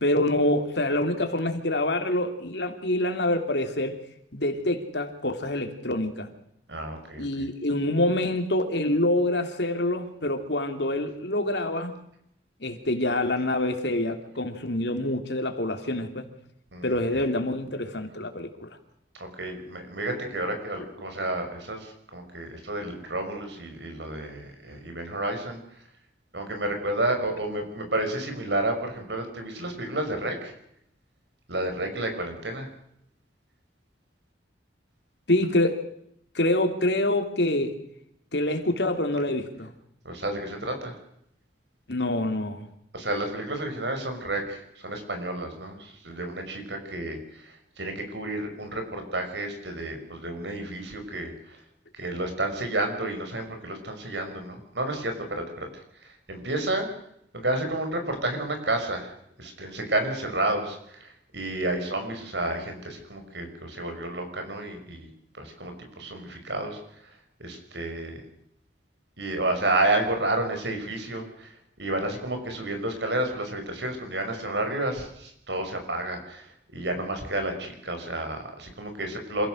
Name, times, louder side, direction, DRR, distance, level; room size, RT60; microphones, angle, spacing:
voice 1, 0.0-4.0 4.3-6.3 7.2-11.9 12.6-16.3 16.8-18.7 35.3-35.9 36.3-37.8 38.3-39.7 41.9-42.7, left 1 dB, 75° left, 6 dB, 3.1 m, -26 dB
voice 2, 6.7-7.3 16.7-16.9 19.2-25.8 26.3-30.5 31.5-32.7 40.0-41.0 42.9-51.6 51.9-56.9 57.3-59.1 59.4-65.1 65.3-68.2 69.2-79.5, right 1 dB, 75° right, 5 dB, 5.8 m, -31 dB
27.0 x 16.5 x 6.4 m, 0.73 s
head